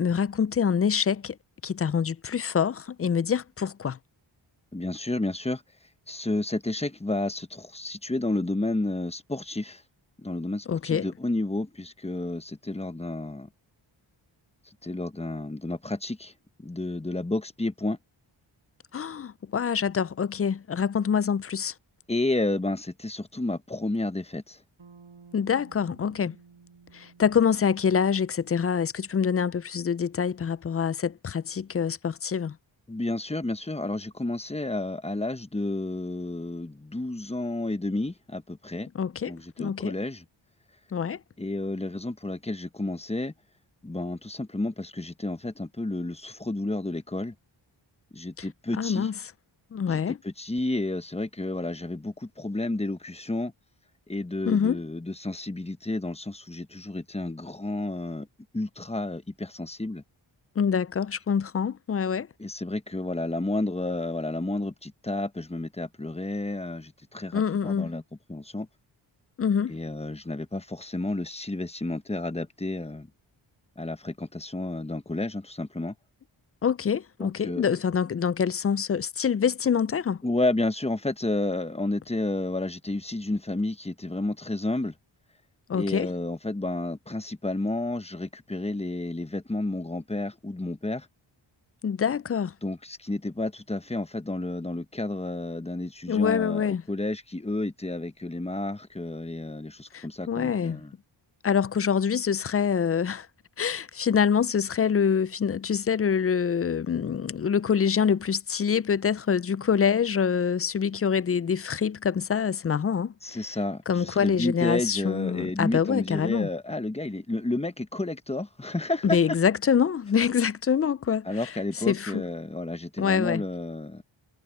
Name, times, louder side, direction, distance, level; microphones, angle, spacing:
voice 1, 0.0-1.4 1.6-4.0 10.7-11.1 18.9-21.7 25.3-26.4 26.9-32.6 38.9-39.3 39.6-39.9 40.9-41.2 48.4-48.5 48.8-49.1 49.7-50.2 54.5-54.8 60.6-62.3 67.3-67.9 69.4-69.7 76.6-80.2 85.7-86.1 91.8-92.5 96.1-96.8 99.9-100.8 101.4-103.3 103.6-113.1 113.9-116.5 119.0-121.5 121.9-122.2 123.0-123.4, left 7 dB, 35° left, 0.4 m, -25 dB
voice 2, 4.7-5.6 6.1-9.8 10.2-13.5 14.8-16.3 16.6-18.0 22.1-24.6 32.9-38.9 39.3-40.2 41.4-43.3 43.8-47.3 48.1-49.1 49.9-53.5 54.1-58.3 58.5-60.0 62.4-68.0 68.3-68.7 69.7-73.1 73.8-75.9 77.2-77.8 80.2-84.9 85.7-91.1 92.6-100.9 113.2-119.4 121.2-124.0, left 2 dB, 15° left, 1.0 m, -31 dB
Bass guitar, 24.8-29.2, right 5 dB, 70° right, 6.2 m, -54 dB
wide cardioid pair, 65°, 48 cm